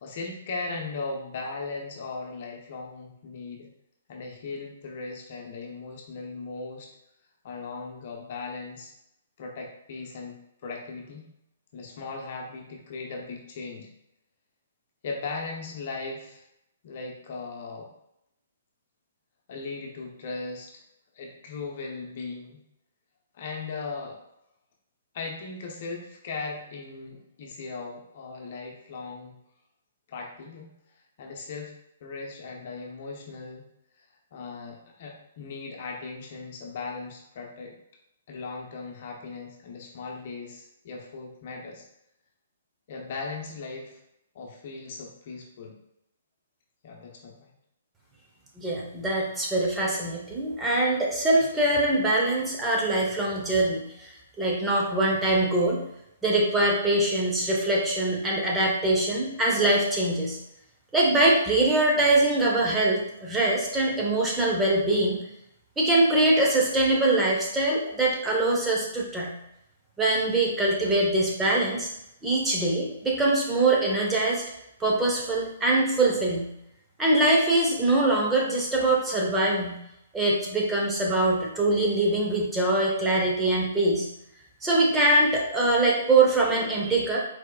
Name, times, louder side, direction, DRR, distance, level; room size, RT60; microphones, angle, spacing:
voice 1, 0.0-3.7 4.1-6.9 7.4-8.9 9.4-10.4 10.6-11.3 11.7-13.9 15.0-16.4 16.8-17.9 19.5-20.7 21.1-22.6 23.3-24.2 25.1-29.4 30.1-30.7 31.2-31.7 32.0-33.6 34.0-34.1 34.3-37.8 38.3-41.8 42.9-44.0 44.3-45.8 46.8-47.5, left 4 dB, 50° left, 0 dB, 0.9 m, -38 dB
voice 2, 48.6-55.8 56.2-60.4 60.9-65.2 65.8-69.3 70.0-71.9 72.2-74.4 74.8-76.5 77.0-79.8 80.1-84.1 84.6-87.2, right 2 dB, 10° right, -3 dB, 0.9 m, -23 dB
4.5 x 4.4 x 2.4 m, 0.81 s
figure-of-eight pair, 125°, 0 cm